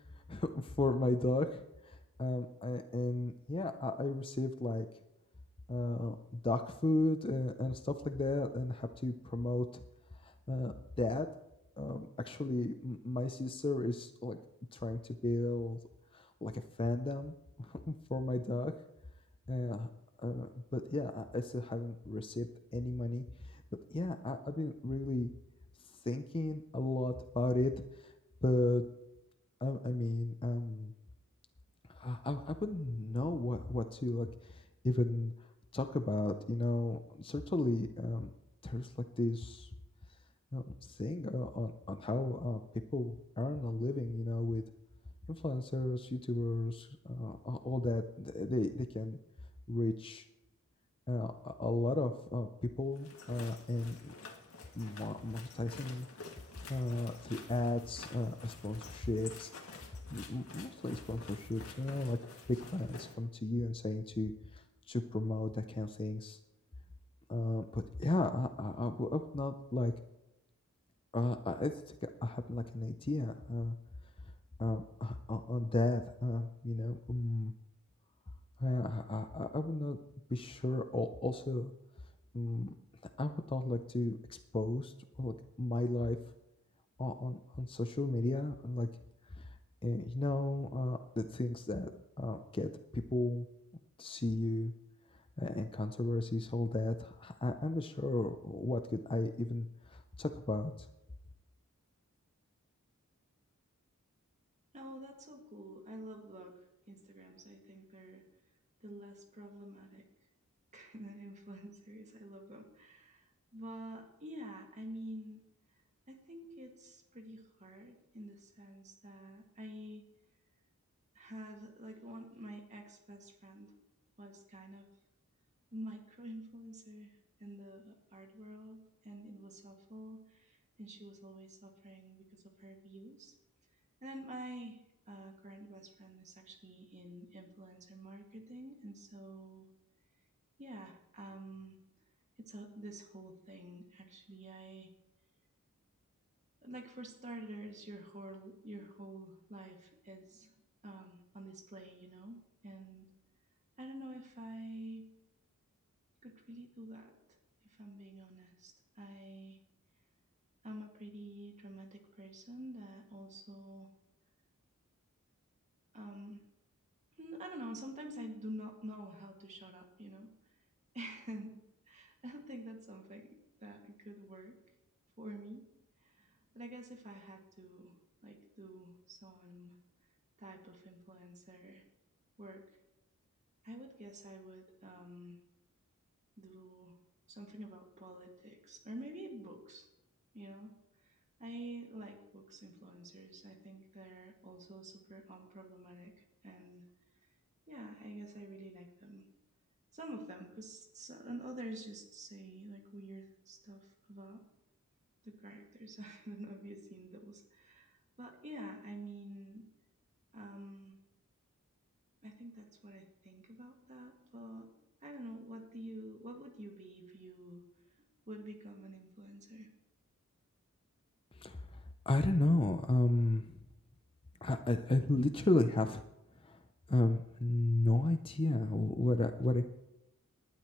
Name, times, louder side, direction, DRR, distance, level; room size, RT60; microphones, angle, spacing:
voice 1, 0.3-4.9 5.7-9.8 10.2-11.3 11.8-14.4 14.7-15.8 16.1-16.5 16.8-18.7 19.5-19.9 20.2-23.6 23.9-25.3 26.0-27.7 28.0-28.1 28.4-28.9 29.6-30.9 31.9-35.3 35.7-38.3 38.6-39.7 40.5-44.6 45.3-49.2 49.7-50.2 51.1-54.1 54.8-56.1 56.7-59.5 59.9-62.2 62.5-66.4 67.3-69.9 71.1-73.7 74.6-77.5 78.6-80.0 80.3-81.7 82.3-82.7 83.2-84.9 85.2-86.2 87.0-88.9 89.3-89.5 89.8-91.9 92.2-93.5 94.0-94.7 95.4-100.9 221.4-221.8 222.1-223.5 224.4-226.0 226.4-226.6 226.9-229.6, left 2 dB, 25° left, 9 dB, 0.6 m, -34 dB
sound 1, 52.9-63.2, left 4 dB, 70° left, 2.3 m, -50 dB
voice 2, 104.7-108.2 108.8-110.0 110.7-115.5 116.1-120.1 121.1-123.7 124.2-124.8 125.7-127.1 127.4-132.2 132.6-133.3 134.0-139.7 140.6-141.8 142.4-144.9 146.6-150.5 150.8-153.1 153.8-155.1 156.2-157.1 157.6-159.6 160.6-163.9 165.9-166.4 167.2-170.3 170.9-171.6 171.9-173.3 173.6-174.6 175.2-175.6 176.0-178.0 178.2-179.8 180.4-181.8 182.4-182.6 183.6-185.4 186.4-187.0 187.3-189.9 190.3-190.8 191.0-196.1 196.4-196.8 197.7-199.2 199.9-204.4 205.2-209.7 210.3-210.9 212.2-214.7 215.0-217.6 218.3-219.7, right 1 dB, 30° right, 2 dB, 2.1 m, -49 dB
19.0 x 12.0 x 3.1 m, 0.91 s
head